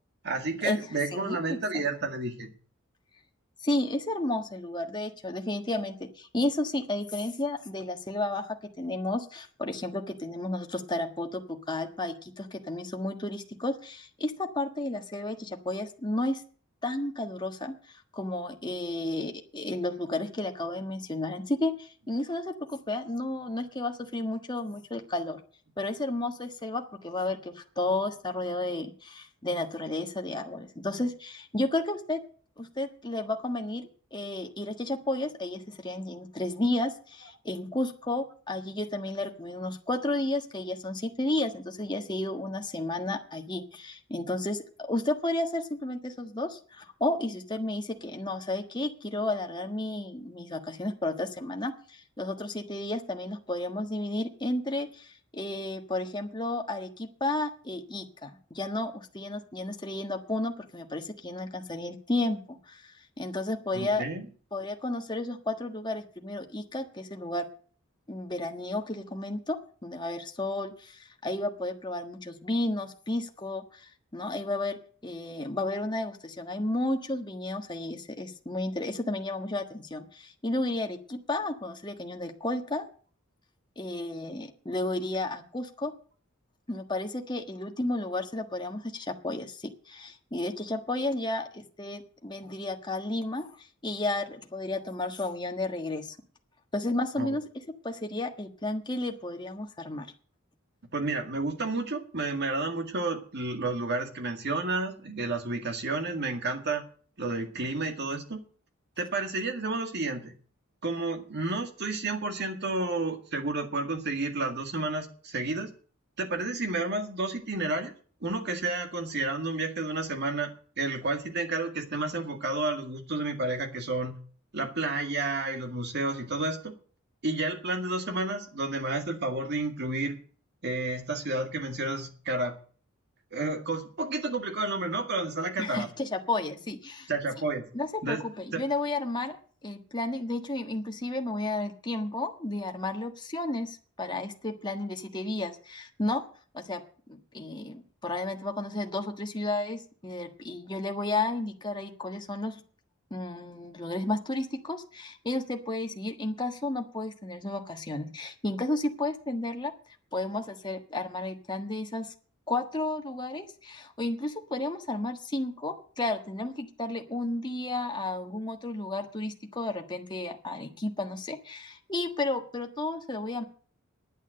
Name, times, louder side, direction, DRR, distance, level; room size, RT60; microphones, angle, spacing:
voice 1, 0.2-2.5 63.7-64.2 97.2-97.3 100.9-106.8 107.2-108.4 109.0-110.3 110.8-115.7 116.2-117.9 118.2-120.5 120.8-124.2 124.5-126.7 127.2-130.2 130.6-132.6 133.3-135.9 137.1-137.7 138.0-138.2 138.5-138.6, right 2 dB, 55° right, 6 dB, 2.0 m, -31 dB
voice 2, 1.1-1.8 3.6-16.4 16.8-17.7 18.1-25.4 25.8-32.2 32.6-62.9 63.2-64.0 64.5-67.4 68.1-82.8 83.8-85.9 86.7-93.5 93.8-96.2 96.7-97.4 97.8-100.1 135.6-137.1 137.7-139.4 139.6-146.2 146.5-146.8 147.1-152.6 153.1-159.7 160.1-162.1 162.5-173.4, left 2 dB, 20° left, 4 dB, 1.5 m, -32 dB
11.0 x 9.2 x 7.6 m, 0.43 s
head